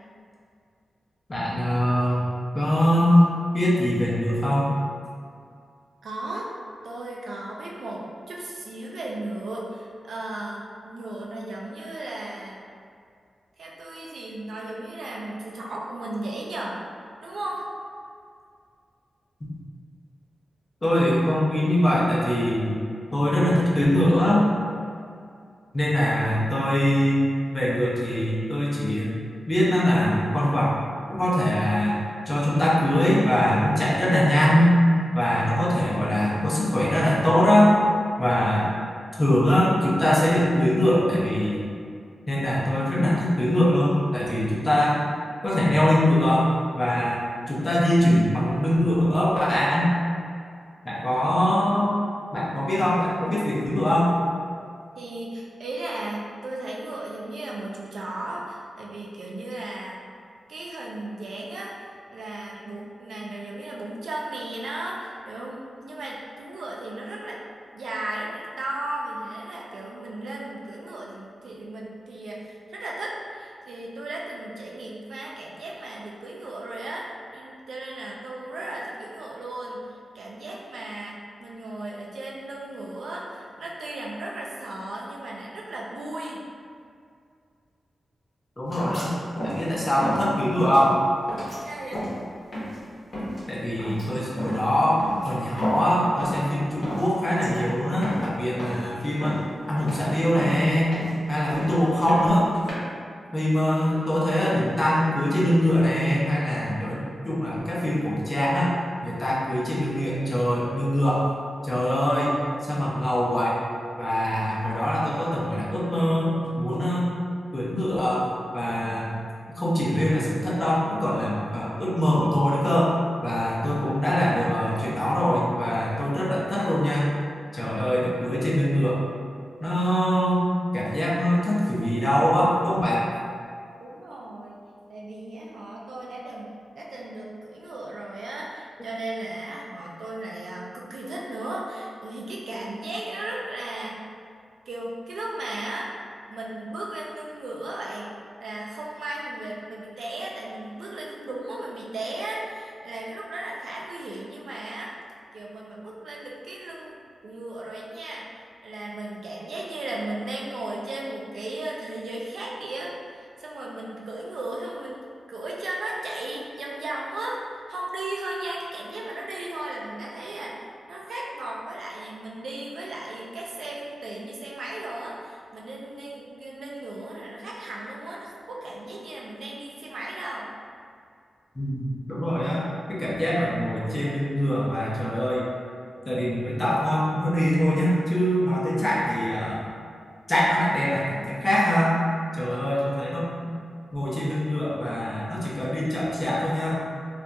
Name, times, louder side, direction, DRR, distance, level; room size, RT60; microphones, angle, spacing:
voice 1, 1.3-3.3 3.5-4.7 20.8-22.7 23.1-24.4 25.7-27.2 27.5-29.1 29.5-30.7 31.1-32.0 32.3-34.7 35.1-37.7 38.2-38.7 39.2-41.6 42.3-44.9 45.4-46.5 46.7-49.9 50.8-52.0 52.3-54.1 88.6-89.1 89.4-90.9 93.5-99.4 99.7-101.0 101.3-102.5 103.3-108.7 109.0-111.2 111.6-112.4 112.7-113.5 114.0-117.1 117.5-119.2 119.6-122.9 123.2-127.1 127.5-129.0 129.6-133.0 181.5-185.5 186.1-189.6 190.3-192.0 192.3-193.6 193.9-196.8, equal, 25° left, -6 dB, 0.6 m, -23 dB
voice 2, 6.0-6.5 6.8-12.6 13.6-16.8 17.2-17.7 51.2-51.7 55.0-60.0 60.5-67.4 67.7-86.4 91.6-92.0 133.8-134.6 134.9-144.0 144.7-145.9 146.3-148.1 148.4-154.9 155.3-157.0 157.2-165.0 165.3-170.6 170.9-180.5 192.5-193.1, right 2 dB, 80° right, -3 dB, 0.4 m, -35 dB
sound 1, 88.7-89.1 89.4-89.7 90.0-90.2 90.6-90.9 91.3-91.6 91.9-92.2 92.5-92.8 93.1-93.4 93.8-94.1 94.4-94.6 95.0-95.9 96.2-96.5 96.8-97.1 97.4-97.6 97.9-98.3 98.6-98.8 99.2-99.5 99.8-100.0 100.4-101.2 101.5-101.8 102.1-102.7, equal, 50° left, 0.9 m, -31 dB
2.7 x 2.4 x 2.2 m, 2.3 s
wide cardioid pair, 110°, 0 cm